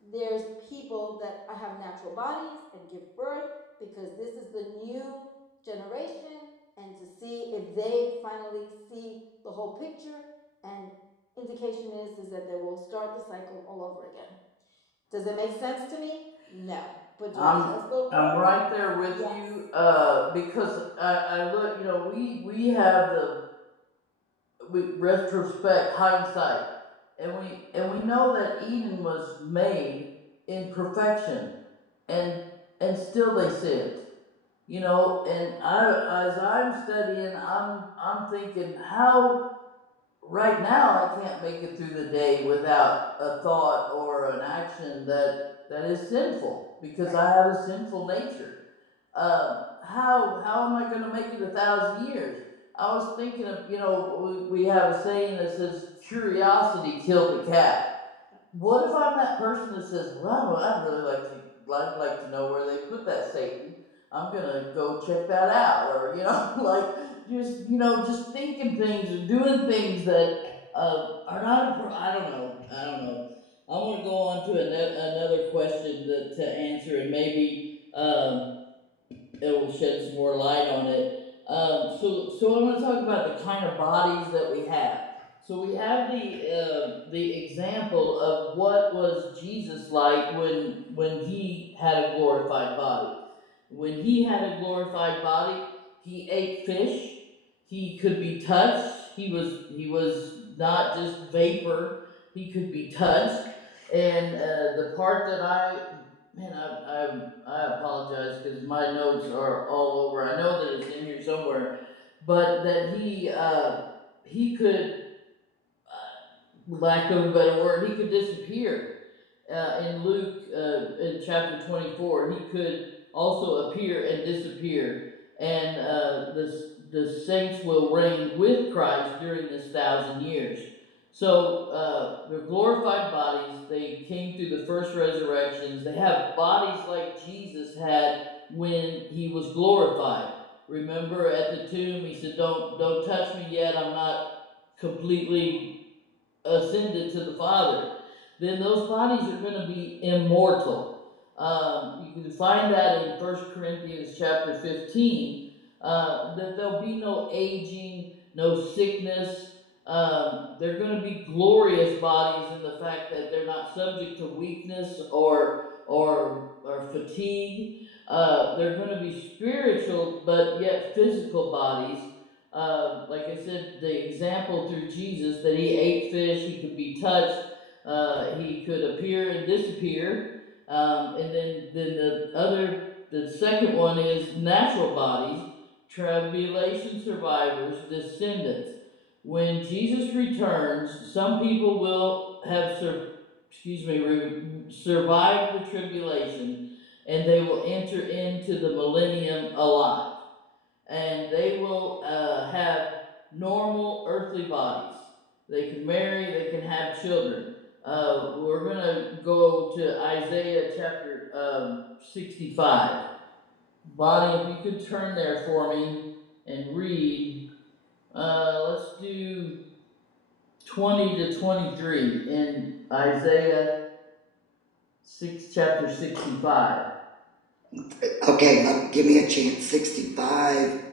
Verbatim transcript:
There's people that have natural bodies and give birth because this is the new generation, and to see if they finally see the whole picture, and indication is, is that they will start the cycle all over again. Does it make sense to me? No. But I'm, I'm right there with yes. you, uh, because I, I look, you know, we, we have the we retrospect, hindsight, and we, and we know that Eden was made in perfection, and, and still they sinned. You know, and I, as I'm studying, I'm, I'm thinking how, right now I can't make it through the day without a thought or an action that, that is sinful, because I have a sinful nature. Uh, how, how am I going to make it a thousand years? I was thinking of, you know, we, we have a saying that says, curiosity killed the cat. What if I'm that person that says, well, I'd really like to, I'd like to know where they put that Satan. I'm gonna go check that out, or you know, like just you know, just thinking things and doing things that uh, are not. A, I don't know. I don't know. I want to go on to an, another question that, to answer, and maybe um, it will shed some more light on it. Um, so, so I want to talk about the kind of bodies that we have. So we have the uh, the example of what was Jesus like when when he had a glorified body. When he had a glorified body, he ate fish. He could be touched. He was he was not just vapor. He could be touched. And uh, the part that I man, I I, I apologize because my notes are all over. I know that it's in here somewhere, but that he uh, he could, uh, lack of a better word, he could disappear. Uh, in Luke uh, in chapter twenty-four, he could also appear and disappear, and uh, the, the saints will reign with Christ during this thousand years. So uh, their glorified bodies, they came through the first resurrections. They have bodies like Jesus had when he was glorified. Remember at the tomb, he said, don't, don't touch me yet, I'm not completely ascended to the Father. Then those bodies are going to be immortal. Um, you can find that in First Corinthians chapter fifteen, uh, that there'll be no aging, no sickness. Um, they're going to be glorious bodies in the fact that they're not subject to weakness or or, or fatigue. Uh, they're going to be spiritual but yet physical bodies. Uh, like I said, the example through Jesus that he ate fish, he could be touched, uh, he could appear and disappear. Um, and then, then the other, the second one is natural bodies, tribulation survivors, descendants. When Jesus returns, some people will have, sur- excuse me, re- survived the tribulation, and they will enter into the millennium alive. And they will uh, have normal earthly bodies. They can marry, they can have children. Uh, we're going to go to Isaiah chapter um, sixty-five. Bonnie, if you could turn there for me and read, uh, let's do twenty to twenty-three in Isaiah six, chapter sixty-five. Okay, uh, give me a chance. sixty-five.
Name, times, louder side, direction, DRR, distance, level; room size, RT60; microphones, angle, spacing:
voice 1, 0.0-3.4 3.8-5.3 5.6-6.5 6.8-9.1 9.4-10.2 10.6-10.9 11.4-14.3 15.1-16.2 16.5-18.4 19.0-19.4 47.0-47.2 58.3-58.4, left 2 dB, 15° left, -2 dB, 0.7 m, -36 dB
voice 2, 17.3-17.7 18.1-23.4 24.7-26.6 27.2-30.0 30.5-31.5 32.1-32.4 32.8-33.9 34.7-39.3 40.2-42.9 43.2-45.3 45.7-48.5 49.1-52.4 52.8-57.8 58.5-63.7 64.1-73.2 73.7-77.5 77.9-78.4 79.4-81.0 81.5-85.0 85.5-93.1 93.7-95.6 96.1-97.1 97.7-101.9 102.3-106.0 106.3-111.9 112.2-113.8 114.2-114.9 115.9-116.1 116.7-118.8 119.5-122.8 123.1-124.9 125.4-130.6 131.1-138.1 138.5-140.3 140.7-144.2 144.8-145.7 146.4-147.8 148.1-150.8 151.4-155.3 155.8-158.0 158.3-159.4 159.9-165.5 165.9-172.0 172.5-177.3 177.8-180.2 180.7-182.8 183.1-185.4 185.9-188.6 189.2-192.1 192.4-193.0 193.5-200.1 200.9-202.9 203.3-204.9 205.5-207.5 207.8-213.0 213.8-216.0 216.5-217.4 218.1-219.5 220.7-222.6 222.9-223.7 225.1-226.8, left 3 dB, 55° left, -2 dB, 0.5 m, -26 dB
voice 3, 227.7-230.7, right 2 dB, 40° right, 2 dB, 0.5 m, -22 dB
2.7 x 2.1 x 3.0 m, 0.96 s
cardioid pair, 90°, 20 cm